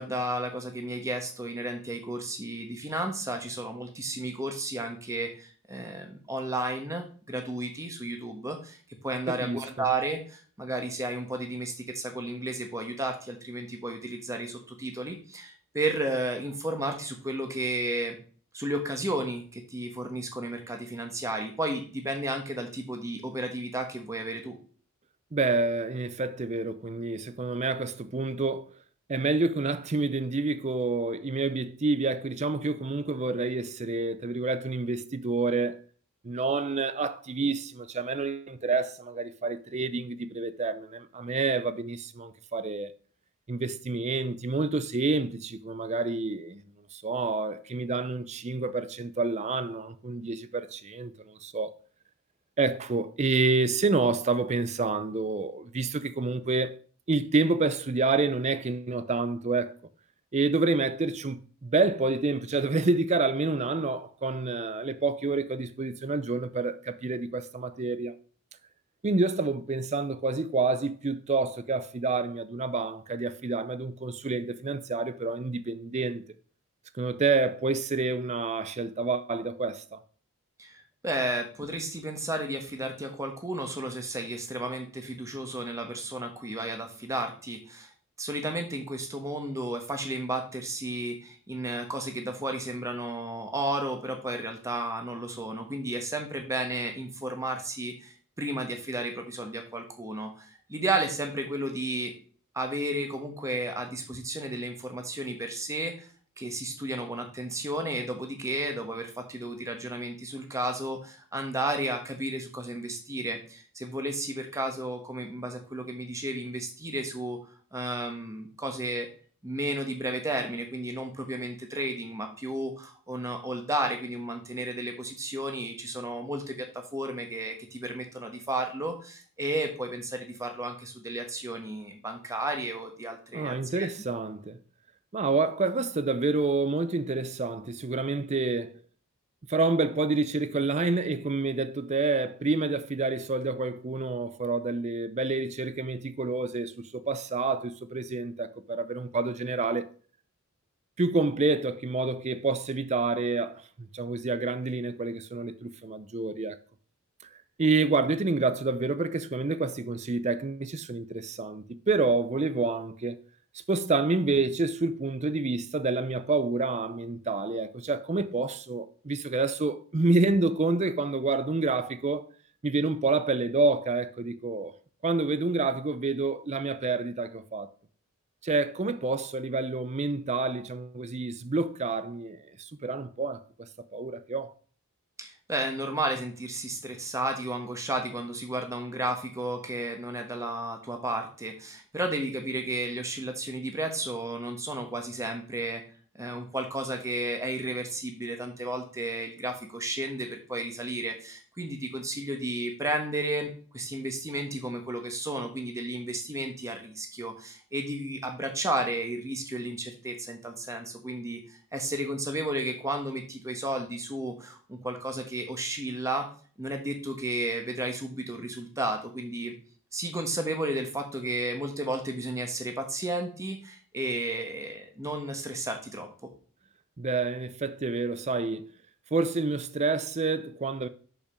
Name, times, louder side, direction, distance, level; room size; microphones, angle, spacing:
voice 1, 0.0-8.8 9.0-18.2 18.5-24.5 80.6-87.9 88.2-102.1 102.5-106.1 106.4-117.4 117.7-119.1 119.4-133.9 185.2-195.8 196.2-216.3 216.6-219.5 219.9-226.1, right 1 dB, 15° right, 1.3 m, -33 dB
voice 2, 9.3-9.6 25.3-28.8 29.1-35.8 36.2-42.9 43.5-46.6 46.9-51.7 52.6-56.8 57.1-59.7 60.3-68.1 69.0-76.2 77.0-80.0 133.3-134.6 135.1-138.8 139.5-149.9 151.0-156.6 157.6-163.2 163.7-172.3 172.6-174.7 175.0-177.7 178.4-183.4 183.9-184.5 227.0-228.7 229.1-230.9, right 3 dB, 30° right, 0.5 m, -28 dB
6.7 x 5.8 x 5.1 m
head